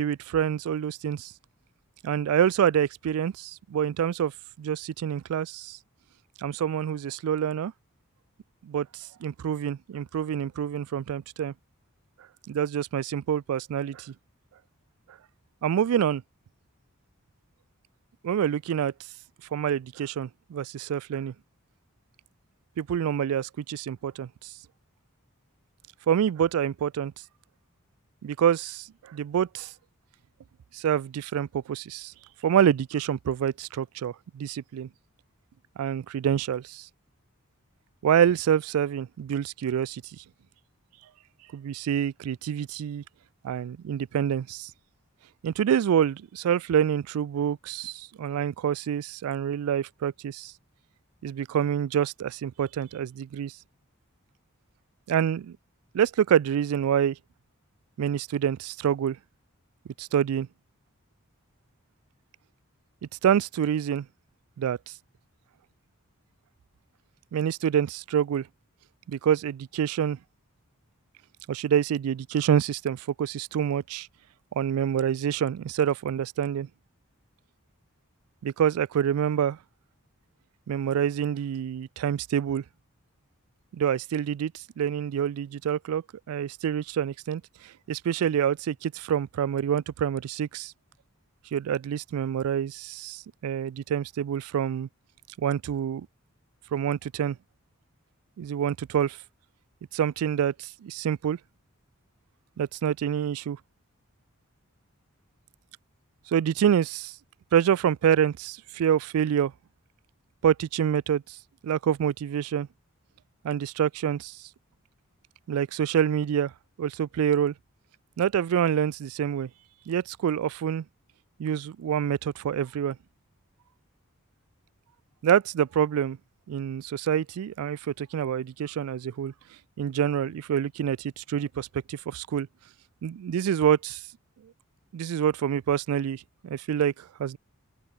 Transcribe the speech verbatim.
with friends, all those things. And I also had the experience, but in terms of just sitting in class, I'm someone who's a slow learner, but improving, improving, improving from time to time. That's just my simple personality. I'm moving on. When we're looking at formal education versus self learning, people normally ask which is important. For me, both are important because they both serve different purposes. Formal education provides structure, discipline, and credentials, while self serving builds curiosity, could we say creativity and independence. In today's world, self learning through books, online courses, and real life practice is becoming just as important as degrees. And let's look at the reason why many students struggle with studying. It stands to reason that many students struggle because education, or should I say, the education system focuses too much on memorization instead of understanding. Because I could remember memorizing the times table, though I still did it, learning the whole digital clock, I still reached to an extent. Especially, I would say kids from primary one to primary six should at least memorize uh, the times table from one to from one to ten. Is it one to twelve? It's something that is simple. That's not any issue. So the thing is, pressure from parents, fear of failure, poor teaching methods, lack of motivation, and distractions like social media also play a role. Not everyone learns the same way. Yet school often use one method for everyone. That's the problem in society, and if we're talking about education as a whole, in general, if we're looking at it through the perspective of school, N- this is what this is what for me personally I feel like has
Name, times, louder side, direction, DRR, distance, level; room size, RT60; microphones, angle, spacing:
voice 1, 0.0-1.3 2.0-4.3 4.6-5.8 6.4-7.7 8.6-8.9 9.2-11.5 12.5-14.1 15.6-16.2 18.2-18.9 19.5-21.3 22.8-24.5 26.1-27.1 28.2-29.7 30.7-32.1 32.4-34.9 35.8-36.9 38.0-40.2 41.5-43.0 43.4-44.7 45.4-50.5 51.2-53.5 55.1-55.6 55.9-57.2 58.0-59.2 60.0-60.5 63.2-64.1 64.6-64.8 67.3-68.5 69.1-70.2 71.5-74.1 74.5-76.7 78.4-79.6 80.7-82.6 83.7-84.5 84.8-87.4 87.9-90.7 91.5-94.9 95.4-96.1 96.7-97.4 98.4-99.2 99.9-101.4 102.6-103.6 106.3-107.1 107.5-109.5 110.4-111.4 111.6-112.7 113.4-114.3 115.5-116.5 116.8-117.5 118.2-119.5 119.9-120.8 121.4-123.0 125.2-126.2 126.5-129.3 129.8-132.5 133.0-134.0 134.9-137.4, right 9 dB, 75° right, 0.3 m, -26 dB
open air
head